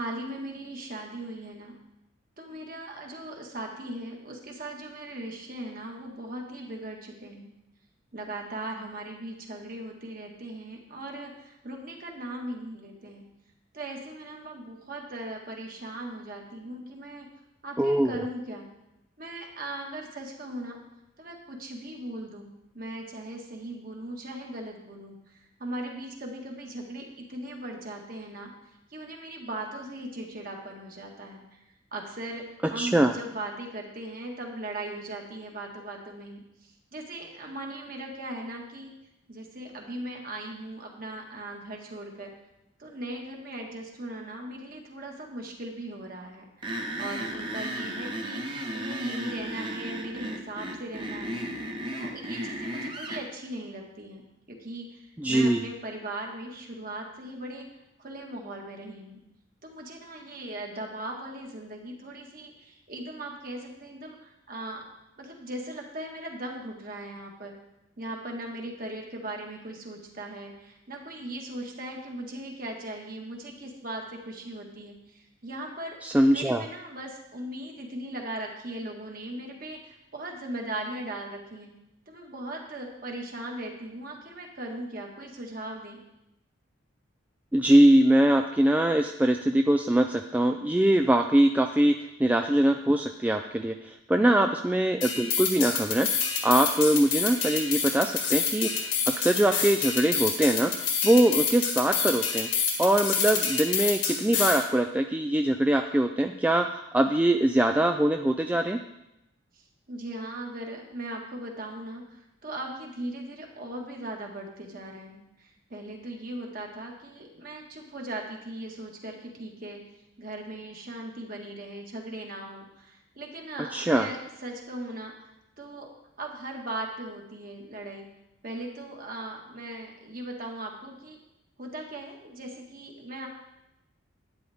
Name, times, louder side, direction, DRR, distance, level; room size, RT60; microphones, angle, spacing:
voice 1, 0.0-1.8 2.4-7.5 8.1-13.3 13.7-17.3 17.6-18.7 19.2-20.8 21.2-28.5 28.9-31.6 31.9-38.9 39.3-42.3 42.8-48.4 48.7-54.2 54.5-57.7 58.0-59.2 59.6-64.8 65.2-67.5 68.0-76.0 76.3-81.7 82.1-86.0 94.1-94.6 109.5-119.8 120.2-125.9 126.2-128.1 128.4-131.2 131.6-133.3, right 1 dB, 45° right, 0 dB, 1.8 m, -39 dB
voice 2, 17.8-18.2 32.8-33.1 55.2-55.6 76.0-76.6 87.5-91.9 92.2-98.7 99.2-100.7 101.0-102.5 102.8-108.8 123.7-124.1, right 1 dB, 10° right, 4 dB, 0.3 m, -23 dB
sound 1, 46.6-53.2, right 1 dB, 25° right, 1.1 m, -34 dB
sound 2, 95.0-104.6, left 6 dB, 70° left, 1.8 m, -28 dB
11.5 x 9.6 x 3.5 m, 0.87 s
head